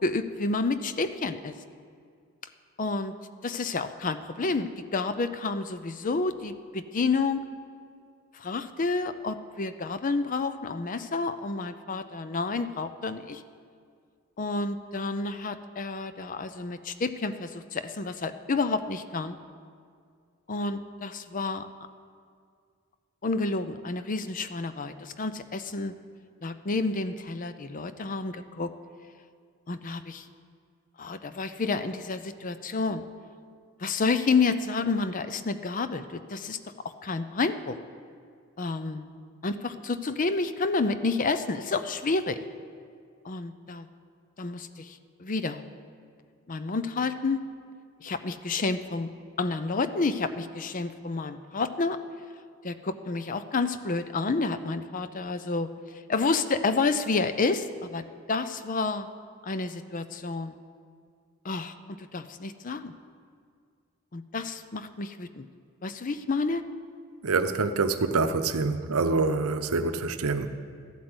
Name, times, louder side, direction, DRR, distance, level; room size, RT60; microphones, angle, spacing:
voice 1, 0.0-1.5 2.8-3.1 3.4-7.4 8.3-13.4 14.4-19.4 20.5-21.7 23.2-25.9 26.4-28.7 29.7-30.3 31.0-33.0 33.8-36.6 36.8-37.8 38.6-39.1 39.4-42.4 43.2-43.9 44.4-45.6 46.5-47.4 48.0-49.1 49.4-52.0 52.6-55.7 56.1-59.1 59.4-60.5 61.4-62.9 64.1-65.5 65.8-66.6, left 3 dB, 40° left, 11 dB, 0.5 m, -29 dB
voice 2, 67.2-70.5, right 3 dB, 90° right, 9 dB, 0.8 m, -26 dB
13.5 x 8.4 x 7.9 m, 2.2 s
head